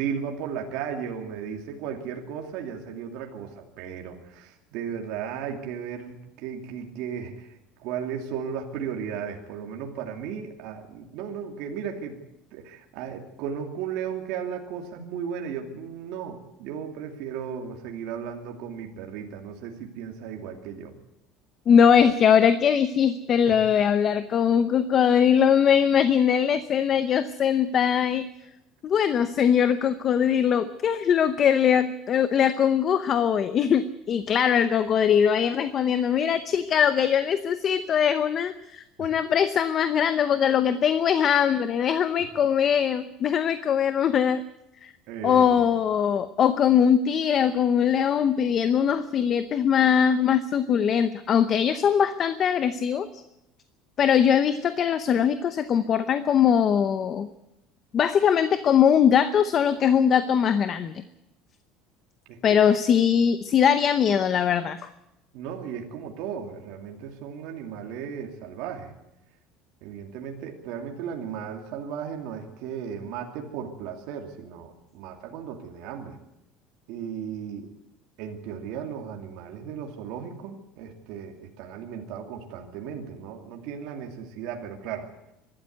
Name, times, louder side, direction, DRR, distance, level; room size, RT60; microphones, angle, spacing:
voice 1, 0.0-12.2 12.5-21.0 23.5-23.6 39.0-39.2 45.1-45.7 62.3-62.4 65.3-68.9 69.8-76.2 76.9-77.7 78.2-85.1, right 7 dB, 60° right, 3 dB, 2.6 m, -35 dB
voice 2, 21.7-28.3 28.8-44.4 45.2-53.2 54.0-57.3 57.9-61.0 62.4-64.8, left 8 dB, 30° left, 12 dB, 0.8 m, -21 dB
23.0 x 12.5 x 9.5 m, 0.87 s
cardioid pair, 170°, 0 cm